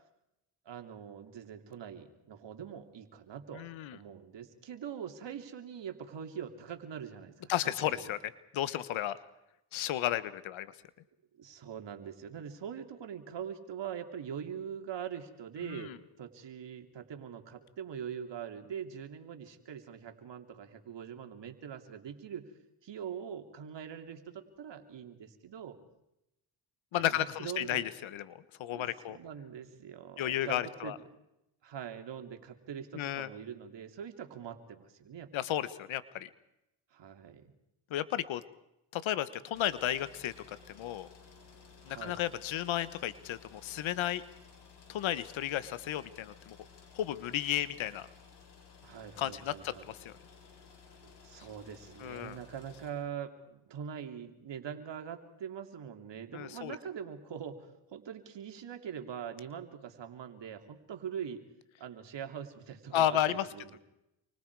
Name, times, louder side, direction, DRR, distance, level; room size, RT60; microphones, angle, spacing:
voice 1, 0.6-8.1 11.4-22.5 22.8-25.8 26.9-27.8 28.7-31.0 31.6-35.3 36.9-37.5 41.9-42.2 48.8-49.9 51.2-61.4 61.8-63.8, right 8 dB, 65° right, 6 dB, 3.1 m, -43 dB
voice 2, 3.5-4.0 7.5-8.2 8.5-9.2 9.7-10.7 15.6-16.0 26.9-29.2 30.2-30.9 32.9-33.3 35.3-36.3 37.9-38.4 38.9-41.1 41.8-44.2 44.9-46.6 46.9-48.1 49.2-50.1 52.0-52.4 56.3-56.8 62.9-63.5, left 12 dB, 80° left, 15 dB, 1.4 m, -33 dB
sound 1, 39.5-52.9, left 5 dB, 60° left, 7.8 m, -56 dB
28.5 x 24.5 x 4.8 m, 0.86 s
cardioid pair, 65°, 46 cm